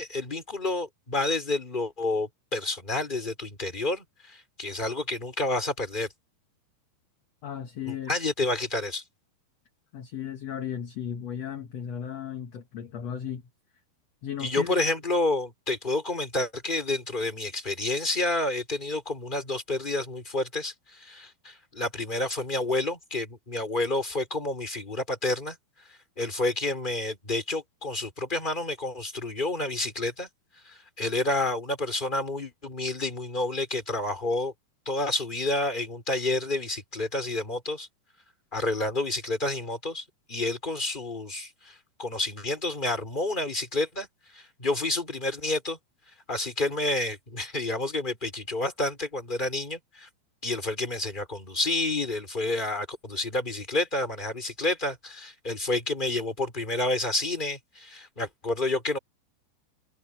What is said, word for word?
el vínculo va desde lo personal, desde tu interior, que es algo que nunca vas a perder. Así es, Nadie te va a quitar eso. así es, Gabriel. Sí, voy a empezar a interpretarlo así. Sino Y yo, por que, ejemplo, te puedo comentar que dentro de mi experiencia he tenido como unas dos pérdidas muy fuertes. La primera fue mi abuelo, que mi abuelo fue como mi figura paterna. Él fue quien me, de hecho, con sus propias manos me construyó una bicicleta. Él era una persona muy humilde y muy noble que trabajó toda su vida en un taller de bicicletas y de motos, arreglando bicicletas y motos, y él con sus conocimientos me armó una bicicleta. Yo fui su primer nieto, así que él me, digamos que me pechichó bastante cuando era niño, y él fue el que me enseñó a conducir, él fue a conducir la bicicleta, a manejar bicicleta, él fue el que me llevó por primera vez a cine. Me acuerdo yo que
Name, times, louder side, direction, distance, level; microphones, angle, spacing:
voice 1, 0.0-6.1 7.9-9.0 14.4-25.6 25.9-30.3 30.6-34.5 34.8-37.9 38.5-44.1 44.3-45.8 46.3-50.1 50.4-59.0, left 2 dB, 10° left, 4.4 m, -29 dB
voice 2, 7.4-8.1 9.9-13.4 14.2-14.8, left 8 dB, 55° left, 2.0 m, -35 dB
omnidirectional pair, 4.6 m